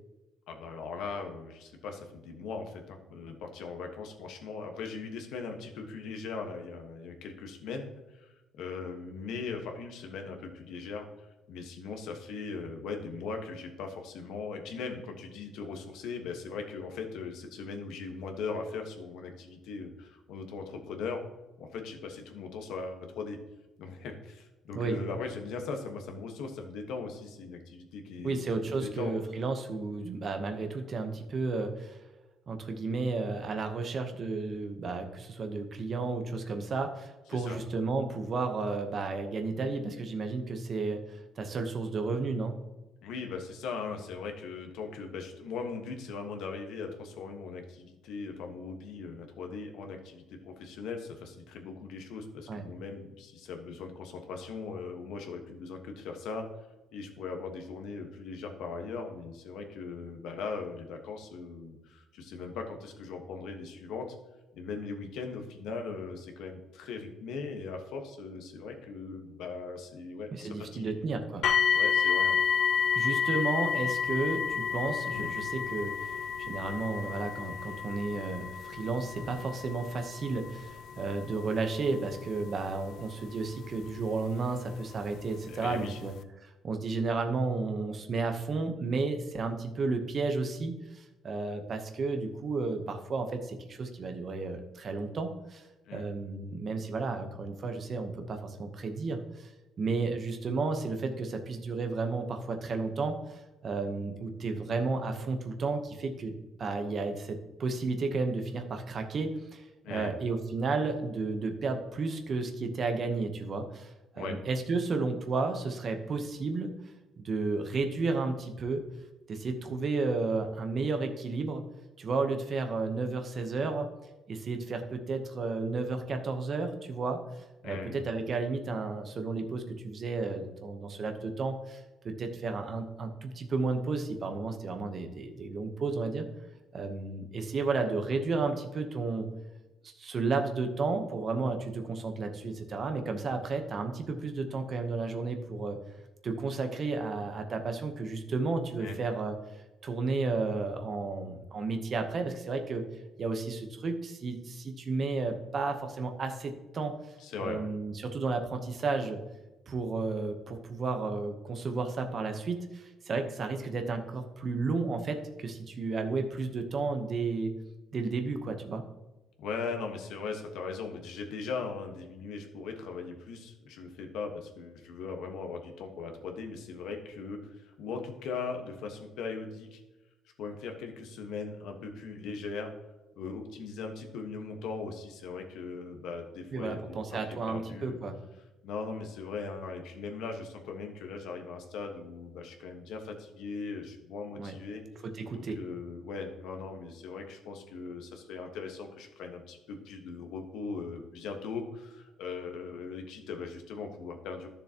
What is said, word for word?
Ah bah, alors là, heu, je sais pas, ça fait des mois en fait, hein, heu, partir en vacances franchement après j'ai eu des semaines un petit peu plus légères là, il y a il y a quelques semaines, heu, mais enfin une semaine un peu plus légère, mais sinon ça fait, heu, ouais des mois que j'ai pas forcément et puis même quand tu dis te ressourcer, bah, c'est vrai qu'en fait, heu, cette semaine où j'ai eu moins d'heures à faire sur mon activité, heu, en auto-entrepreneur, en fait j'ai passé tout mon temps sur la trois D. Donc donc heu, Oui. bah, ouais j'aime bien ça, ça moi ça me ressource, ça me détend aussi, c'est une activité qui Oui, est c'est autre qui me chose que détend. freelance où bah, malgré tout, tu es un petit peu, heu, entre guillemets, heu, «à la recherche» de bah, que ce soit de clients ou de choses comme ça, C'est pour ça. justement pouvoir, heu, bah, gagner ta vie. Parce que j'imagine que c'est ta seule source de revenus, non? Oui, bah, c'est ça, hein. C'est vrai que tant que bah, juste moi, mon but, c'est vraiment d'arriver à transformer mon activité, enfin mon hobby, heu, la trois D en activité professionnelle. Ça faciliterait beaucoup les choses parce que Ouais. bon, même si ça a besoin de concentration, heu, moi, j'aurais plus besoin que de faire ça et je pourrais avoir des journées, heu, plus légères par ailleurs. Mais c'est vrai que, bah, là, heu, les vacances, heu, je sais même pas quand est-ce que je reprendrai les suivantes et même les week-ends, au final, heu, c'est quand même très rythmé et à force, heu, c'est vrai que, bah, c'est ouais, Mais c'est ça difficile de fatigue. tenir, quoi. Ouais, c'est vrai, ouais. Justement, est-ce que tu penses je je sais que généralement, heu, voilà, quand quand on est, heu, freelance, c'est pas forcément facile, heu, de relâcher parce que, bah, on on se dit aussi que du jour au lendemain, ça peut s'arrêter et cetera. Eh Donc, oui. heu, on se dit généralement, on se met à fond, mais c'est un petit peu le piège aussi, heu, parce que du coup, heu, parfois, en fait, c'est quelque chose qui va durer, heu, très longtemps. Mmh. Hem, même si voilà, encore une fois, je sais, on peut pas forcément prédire, mais justement, c'est le fait que ça puisse durer vraiment parfois très longtemps, hem, où tu es vraiment à fond tout le temps qui fait que, bah, il y a cette possibilité quand même de finir par craquer, heu Mmh. et au final de de perdre plus que ce qui était à gagner, tu vois? Hem, Ouais. est-ce que selon toi, ce serait possible de réduire un petit peu, d'essayer de trouver, heu, un meilleur équilibre? Tu vois, au lieu de faire, heu, neuf heures-seize heures, essayer de faire peut-être, heu, neuf heures-quatorze heures, tu vois? Heu, peut-être Mmh. avec à la limite un selon les pauses que tu faisais, heu, dans dans ce laps de temps, peut-être faire un un un tout petit peu moins de pauses si par moment c'était vraiment des des des longues pauses, on va dire. Hem, essayer voilà de réduire un petit peu ton ce laps de temps pour vraiment, heu, tu te concentres là-dessus et cetera. Mais comme ça après, tu as un petit peu plus de temps quand même dans la journée pour, heu, te consacrer à à ta passion que justement tu veux Mmh. faire, heu, tourner, heu, en en métier après. Parce que c'est vrai qu'il y a aussi ce truc, si si tu mets, heu, pas forcément assez de temps, C'est vrai, ouais. hem, surtout dans l'apprentissage pour, heu, pour pouvoir, heu, concevoir ça par la suite, c'est vrai que ça risque d'être encore plus long en fait que si tu allouais plus de temps dès dès le début quoi, tu vois? Ouais, non, mais c'est vrai, ça, tu raison. Mais j'ai déjà, hein, diminué, je pourrais travailler plus. Je le fais pas parce que je veux vraiment avoir du temps pour la trois D, mais c'est vrai que ou en tout cas, de façon périodique, je pourrais me faire quelques semaines un peu plus légères, heu, optimiser un petit peu mieux mon temps aussi. C'est vrai que, bah, des Oui fois, il voilà, y a pour des penser temps à qui est toi un petit peu perdu. quoi. Non, non, mais c'est vrai, hein et puis même là, je sens quand même que là, j'arrive à un stade où, bah, je suis quand même bien fatigué, je suis moins Ouais, motivé faut donc t'écouter. heu, ouais, non, non, mais c'est vrai que je pense que ça serait intéressant que je prenne un petit peu plus de repos, heu, bientôt, heu, quitte à, bah, justement pouvoir perdur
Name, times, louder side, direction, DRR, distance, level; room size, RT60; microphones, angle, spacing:
voice 1, 0.5-21.2 21.6-23.4 23.8-29.1 37.3-37.6 43.0-56.5 56.9-64.1 64.5-70.9 71.7-72.4 85.5-86.0 95.9-96.0 109.8-110.2 114.1-114.5 127.6-128.1 148.8-149.0 157.2-157.7 169.4-179.8 180.4-182.7 183.2-188.0 188.6-194.8 195.4-204.5, left 4 dB, 80° left, 4 dB, 1.3 m, -39 dB
voice 2, 28.2-32.0 32.5-42.6 52.5-52.7 70.3-71.5 72.9-76.2 76.5-86.1 86.4-95.6 95.9-99.5 99.8-106.3 106.6-116.7 117.2-118.8 119.3-121.6 122.0-123.9 124.3-127.2 127.6-136.2 136.7-139.3 139.8-145.8 146.2-149.4 149.8-152.8 153.2-156.9 157.4-159.2 159.7-167.5 167.9-168.8 186.5-188.2 194.4-194.5 195.0-195.6, right 3 dB, 30° right, 5 dB, 0.9 m, -32 dB
sound 1, 71.4-84.3 85.2-85.3 85.8-85.9, left 7 dB, 60° left, 0.4 m, -31 dB
12.5 x 6.9 x 2.9 m, 1.1 s
cardioid pair, 180°, 0 cm